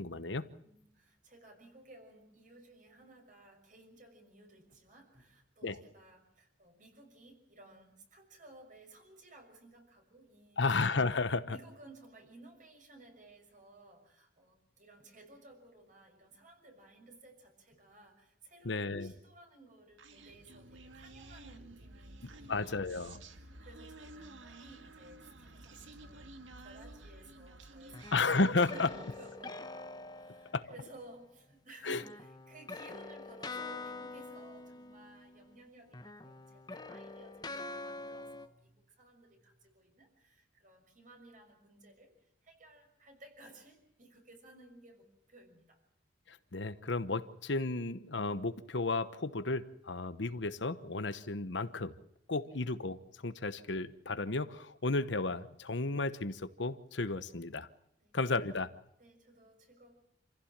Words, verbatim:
궁금하네요. 제가 미국에 온 이유 중에 하나가 개인적인 이유도 있지만 또 네. 제가 어 미국이 이런 스타트업의 성지라고 생각하고 이 미국은 정말 이노베이션에 대해서 어 이런 제도적으로나 이런 사람들 마인드셋 자체가 새로운 네. 시도라는 거를 대해서 되게 환영하는 느낌이 있거든요. 맞아요. 그래서 저는 빨리 이제 스티브 잡스처럼 가라지에서 저 사업을 시작하고 싶거든요. 그래서 그 기운을 받아서 미국에서 정말 영향력 있는 그런 제품 아이디어들을 만들어서 미국 사람들이 가지고 있는 그런 비만이라는 문제를 해결할 때까지 미국에 사는 게 목표입니다. 네. 그런 멋진 어 목표와 포부를 어 미국에서 원하시는 만큼 꼭 이루고 성취하시길 바라며 오늘 대화 정말 재밌었고 즐거웠습니다. 네. 감사합니다. 네, 저도 즐겁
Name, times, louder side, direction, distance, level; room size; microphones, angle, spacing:
voice 1, 0.0-0.5 5.6-5.8 10.6-11.6 18.6-19.1 22.5-23.2 28.1-28.9 30.5-30.6 31.8-32.0 46.3-52.0 52.3-57.7 58.1-58.7, left 3 dB, 70° left, 1.1 m, -33 dB
voice 2, 0.6-10.7 11.4-22.8 23.3-45.8 58.0-58.2 59.0-60.2, right 2 dB, 45° right, 6.3 m, -57 dB
Human voice, 20.0-29.5, right 2 dB, 85° right, 2.1 m, -52 dB
sound 1, 27.9-31.0 31.9-35.6 35.9-38.5, left 3 dB, 20° left, 1.1 m, -46 dB
28.0 x 16.0 x 7.4 m
head